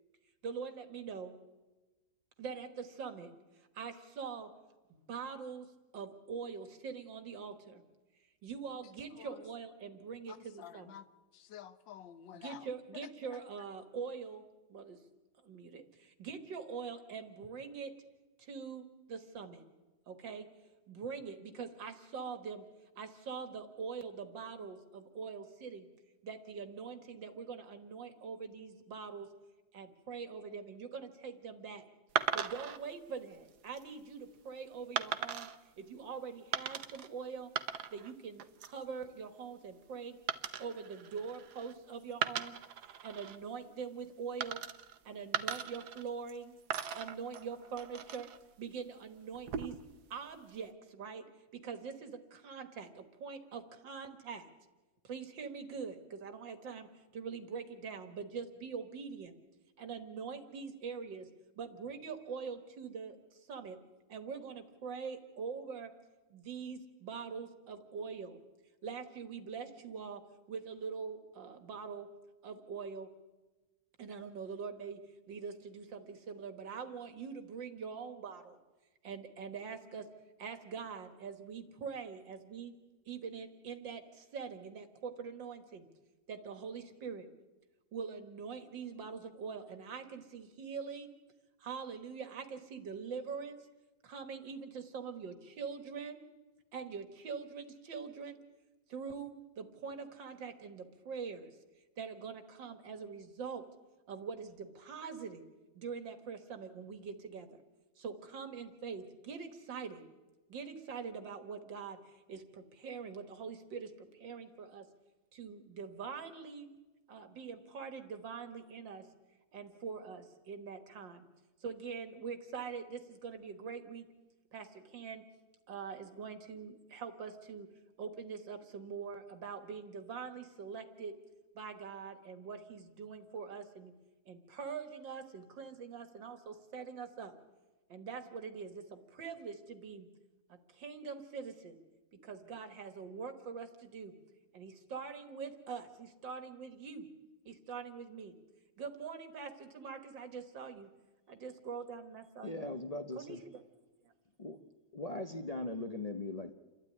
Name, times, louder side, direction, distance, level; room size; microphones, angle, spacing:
voice 1, 0.4-1.3 2.4-3.3 3.7-4.5 4.9-7.8 8.4-10.9 12.3-15.0 15.4-17.9 18.4-19.6 20.1-20.5 20.9-22.6 23.0-25.9 26.2-29.3 29.7-31.8 32.3-35.5 35.8-37.5 37.9-40.2 40.6-42.6 43.0-44.6 45.0-46.6 46.9-48.3 48.6-49.8 50.1-51.3 51.5-54.5 55.0-59.3 59.8-61.3 61.6-63.8 64.1-65.9 66.3-68.4 68.8-70.2 70.5-72.1 72.4-73.1 74.0-78.6 79.0-80.1 80.4-82.7 83.1-85.9 86.3-87.3 87.9-91.1 91.6-93.6 94.0-96.2 96.7-98.4 98.9-101.6 102.0-103.7 104.1-105.4 105.8-107.5 108.0-110.0 110.5-114.9 115.3-116.7 117.1-119.1 119.5-121.2 121.6-124.1 124.5-125.2 125.7-127.7 128.0-131.2 131.5-133.9 134.3-137.3 137.9-140.1 140.5-141.8 142.2-144.2 144.5-147.1 147.5-148.4 148.8-150.9 151.3-152.7 153.1-153.6, right 6 dB, 85° right, 2.5 m, -44 dB
voice 2, 10.6-11.0 11.3-12.7 13.3-13.4, left 10 dB, 85° left, 1.6 m, -50 dB
sound 1, 32.2-32.8 33.5-33.8 35.0-35.6 36.5-37.1 37.4-38.1 38.4-38.8 40.3-41.7 42.1-43.4 44.4-45.0 45.3-46.4 46.7-48.4 49.3-49.9, right 8 dB, 65° right, 1.4 m, -38 dB
voice 3, 152.4-153.4 154.4-154.6 154.9-156.5, left 2 dB, 35° left, 0.6 m, -39 dB
28.5 x 12.5 x 9.7 m
omnidirectional pair, 2.0 m